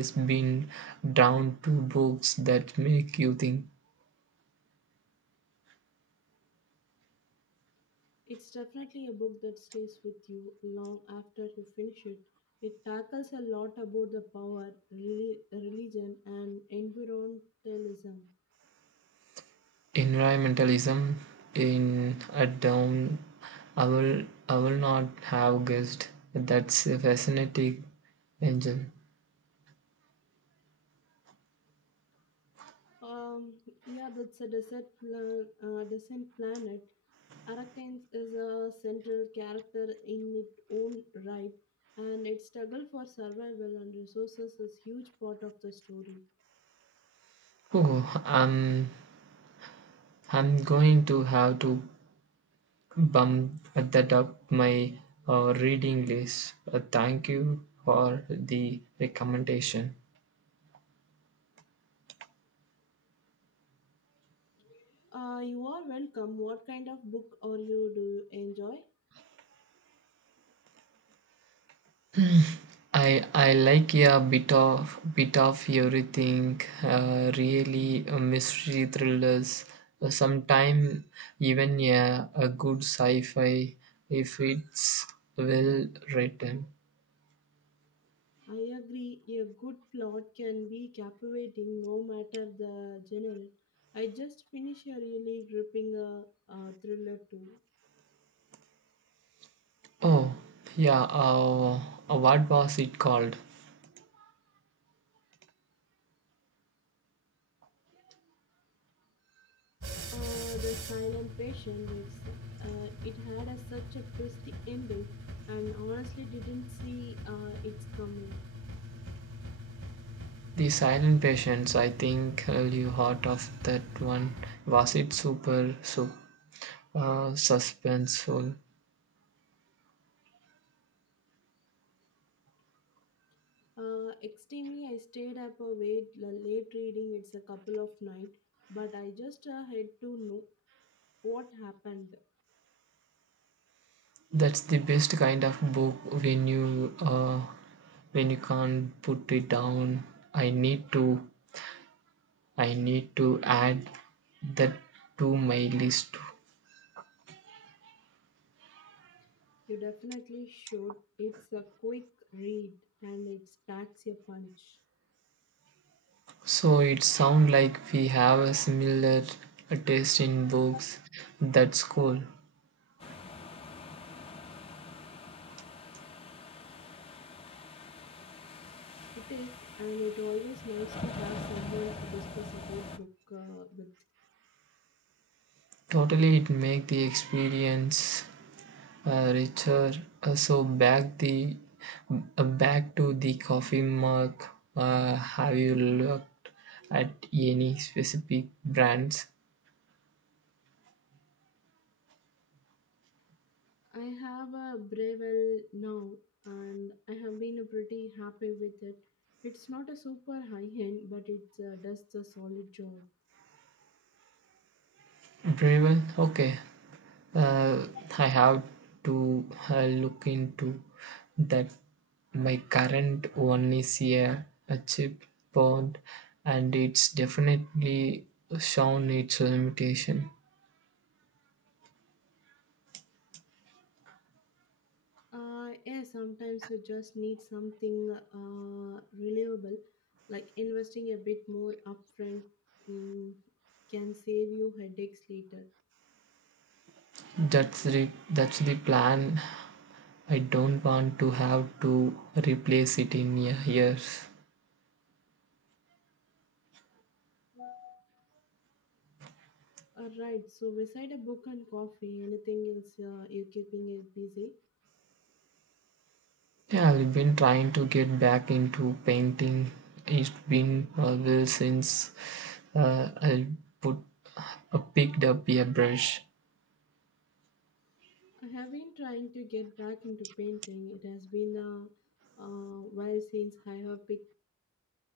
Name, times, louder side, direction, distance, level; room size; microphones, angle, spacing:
voice 1, 0.0-3.7 19.9-27.9 28.4-28.9 32.6-32.7 37.3-37.4 47.7-49.1 49.6-49.8 50.3-51.9 52.9-59.9 72.1-83.7 84.1-85.1 85.4-86.7 100.0-103.6 120.6-126.3 126.5-128.6 144.3-147.6 148.1-151.8 152.6-154.0 154.4-154.8 155.2-156.3 157.3-157.6 166.4-170.9 171.4-172.3 185.9-196.2 196.7-199.3 215.4-216.7 217.3-218.8 219.0-221.8 222.3-225.2 225.5-228.2 228.5-230.3 247.1-254.3 259.2-259.3 266.7-273.6 273.8-274.0 274.4-276.2, right 6 dB, 55° right, 0.4 m, -27 dB
voice 2, 8.3-12.2 12.6-18.3 33.0-33.6 33.9-36.8 37.5-41.5 42.0-46.2 64.7-68.8 88.5-93.5 93.9-97.6 110.1-112.3 112.6-115.1 115.5-118.3 133.8-138.3 138.7-140.4 141.2-142.1 159.7-162.0 162.3-162.7 163.0-163.4 163.7-164.8 170.7-170.8 179.1-183.9 203.9-206.2 206.4-208.9 209.4-213.0 235.3-239.8 240.3-242.4 242.9-243.4 243.9-245.6 257.6-258.2 259.9-264.5 278.4-281.9 282.4-284.3, left 5 dB, 80° left, 0.8 m, -38 dB
sound 1, 109.8-125.2, left 1 dB, 85° right, 2.5 m, -43 dB
sound 2, 173.0-183.0, left 3 dB, 25° left, 0.5 m, -44 dB
13.5 x 7.6 x 2.3 m
head